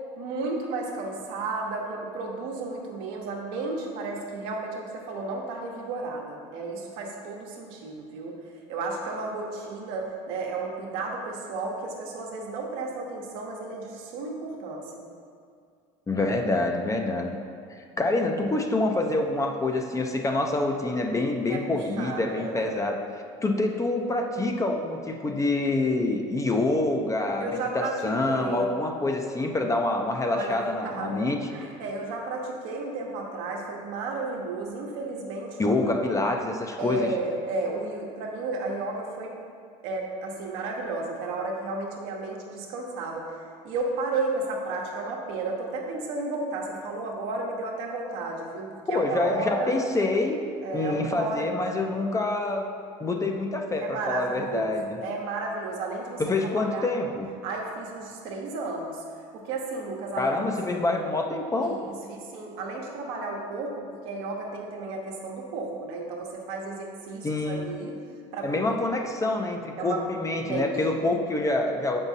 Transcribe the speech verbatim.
muito mais cansada, produzo muito menos, a mente parece que realmente, é o que você falou, não está revigorada. É, isso faz todo sentido, viu? Eu acho que é uma rotina, né, é um cuidado pessoal que as pessoas às vezes não prestam atenção, mas ele é de suma importância. Verdade, verdade. Karina, tu costuma fazer alguma coisa assim? Eu sei que a nossa rotina é bem, bem corrida, é bem pesada. Tu, te, tu pratica algum tipo de yoga, meditação, alguma coisa assim para dar uma, uma relaxada na, na mente? É, eu já pratiquei um tempo atrás, foi maravilhoso, infelizmente. Yoga, pilates, essas coisas? É, é para mim a yoga foi é, assim, maravilhosa, que era a hora que realmente minha mente descansava. E eu parei com essa prática, é uma pena. Eu tô até pensando em voltar. Você falou agora, me deu até vontade, viu? Porque Pô, eu já, já pensei é, em fazer, mas eu nunca botei muita fé, é pra falar a verdade. É maravilhoso. Além de você. Tu fez quanto tempo? Ah, eu fiz uns três anos. Porque assim, Lucas. Caramba, você fez mais um tempão? Fiz, fiz sim. Além de trabalhar o corpo, porque a yoga tem também a questão do corpo, né? Então você faz exercícios sim. ali. É a mesma conexão, né? Entre é corpo uma... e mente, é. né? Pelo corpo que eu já. já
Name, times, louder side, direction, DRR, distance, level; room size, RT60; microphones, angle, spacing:
voice 1, 0.2-8.4 8.7-15.1 21.5-22.6 27.4-28.7 30.3-36.0 36.8-39.3 39.8-49.8 50.6-51.8 53.8-56.2 56.6-56.9 57.4-60.5 61.6-67.9 68.3-68.8 69.8-70.0 70.4-70.7, right 3 dB, 75° right, -1 dB, 1.0 m, -33 dB
voice 2, 16.1-17.4 17.7-23.0 23.4-27.5 27.7-31.4 35.6-37.1 48.9-50.4 50.7-52.7 53.0-55.0 56.2-57.3 60.2-61.8 67.2-67.7 68.4-72.0, left 2 dB, 20° left, 3 dB, 0.6 m, -26 dB
7.0 x 5.4 x 2.7 m, 2.2 s
supercardioid pair, 90°, 17 cm